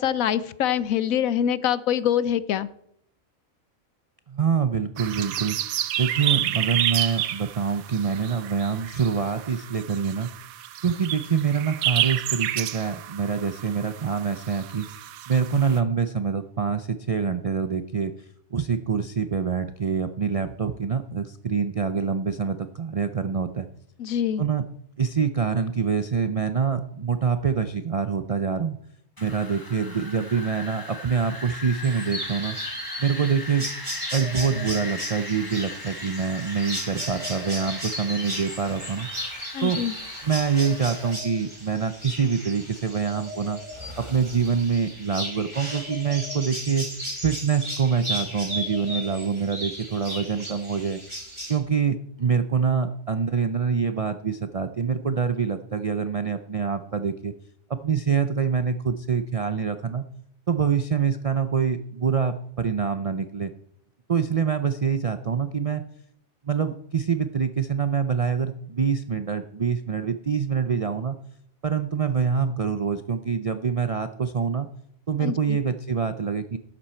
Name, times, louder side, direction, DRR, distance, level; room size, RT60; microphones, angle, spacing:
voice 1, 0.0-2.7 24.0-24.4 39.5-39.9 75.2-75.6, left 10 dB, 80° left, 16 dB, 1.1 m, -24 dB
voice 2, 4.3-10.3 10.8-14.9 15.3-18.1 18.5-23.7 24.4-24.7 25.0-28.8 29.2-32.6 33.0-33.7 34.1-39.1 39.6-39.8 40.2-43.6 44.0-46.9 47.2-51.0 51.5-57.3 57.7-60.0 60.5-63.5 64.1-65.8 66.4-71.2 71.6-74.7 75.1-76.6, right 6 dB, 65° right, 10 dB, 0.3 m, -25 dB
sound 1, 5.0-15.8, right 12 dB, 85° right, 1.1 m, -30 dB
Wind, 29.2-41.1, left 2 dB, 15° left, 1.4 m, -39 dB
sound 2, 31.8-51.6, equal, 20° right, 6.4 m, -35 dB
13.5 x 11.5 x 4.4 m, 0.72 s
omnidirectional pair, 1.4 m